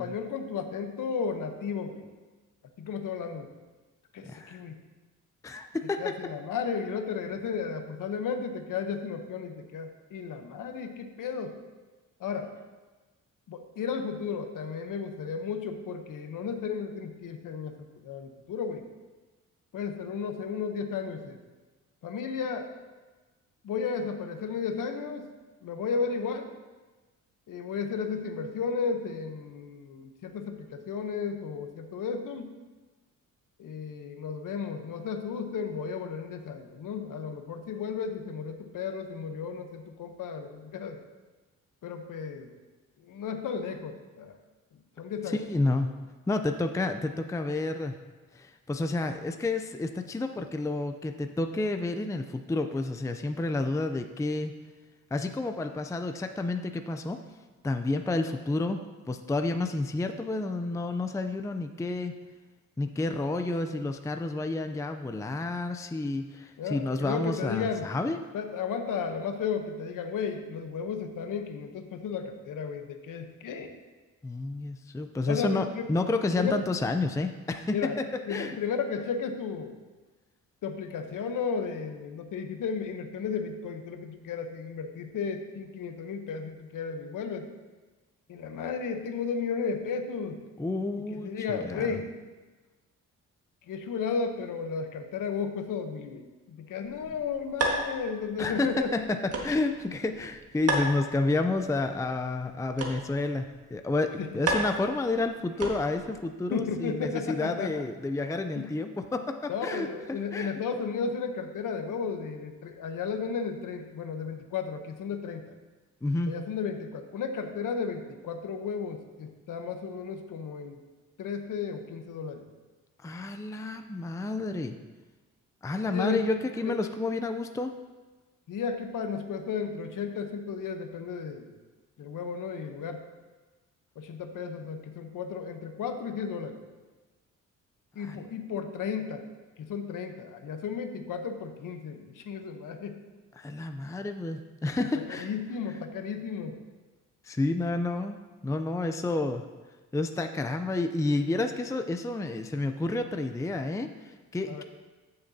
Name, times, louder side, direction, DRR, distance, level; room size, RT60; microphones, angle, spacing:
voice 1, 0.0-2.1 2.8-3.5 4.1-4.7 6.0-11.6 12.2-12.5 13.5-17.8 18.0-18.8 19.7-21.4 22.0-22.7 23.6-25.3 25.6-26.5 27.5-32.5 33.6-41.0 41.8-42.5 43.0-44.4 45.0-45.4 66.6-67.9 68.3-73.7 75.3-75.8 76.3-76.5 77.7-78.0 78.3-79.8 80.6-87.5 88.3-90.4 91.1-92.1 93.7-98.9 104.2-104.3 106.5-107.8 108.5-108.7 109.5-115.5 116.3-120.8 121.2-122.5 125.9-126.2 128.5-131.5 132.0-133.0 134.0-136.6 137.9-139.3 139.6-143.0 145.1-146.6 154.5-154.6, left 6 dB, 75° left, 6 dB, 1.0 m, -34 dB
voice 2, 4.3-4.6 5.4-6.1 45.3-45.9 46.3-48.0 48.3-54.5 55.1-57.2 57.6-62.1 62.8-68.2 74.2-78.6 90.6-92.0 98.4-110.6 116.0-116.4 123.0-124.8 125.6-127.8 138.0-138.2 143.4-145.3 147.2-149.4 149.9-154.6, left 2 dB, 10° left, 7 dB, 0.5 m, -30 dB
sound 1, 96.8-106.2, right 2 dB, 50° right, 1.8 m, -35 dB
14.5 x 6.6 x 2.8 m, 1.3 s
cardioid pair, 85°, 33 cm